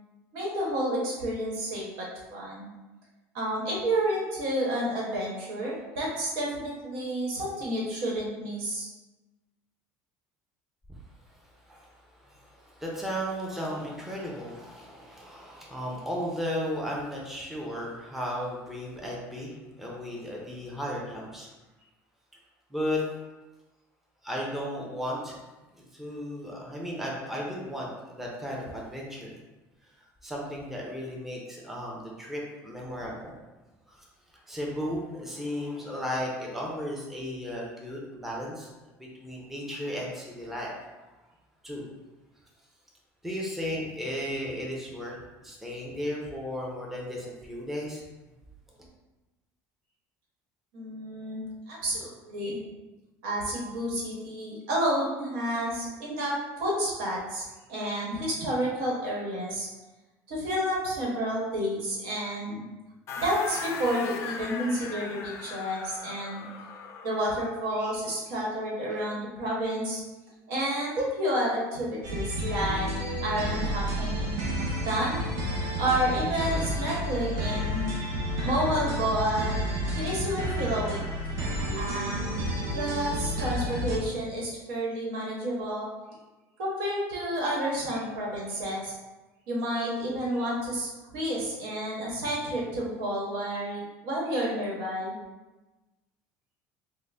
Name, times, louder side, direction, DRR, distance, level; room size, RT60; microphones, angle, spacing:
voice 1, 0.3-2.7 3.3-8.9 50.7-51.4 51.7-52.6 53.2-57.4 57.7-59.7 60.3-62.7 63.2-66.4 67.0-70.0 70.5-72.9 73.2-75.2 75.8-77.9 78.4-79.6 79.9-81.0 81.7-85.9 86.6-88.9 89.5-95.1, right 1 dB, 85° right, -4 dB, 1.2 m, -30 dB
voice 2, 11.3-21.5 22.7-23.1 24.2-25.4 25.7-29.4 30.2-33.3 33.9-34.0 34.5-38.7 39.0-40.7 41.6-41.8 43.2-45.2 45.4-48.0 51.2-51.4, equal, 5° right, -3 dB, 0.6 m, -35 dB
sound 1, 63.1-67.5, left 5 dB, 40° left, 0.4 m, -39 dB
sound 2, 72.0-84.0, equal, 45° right, 0.7 m, -31 dB
3.8 x 2.1 x 3.3 m, 1.1 s
cardioid pair, 150°, 7 cm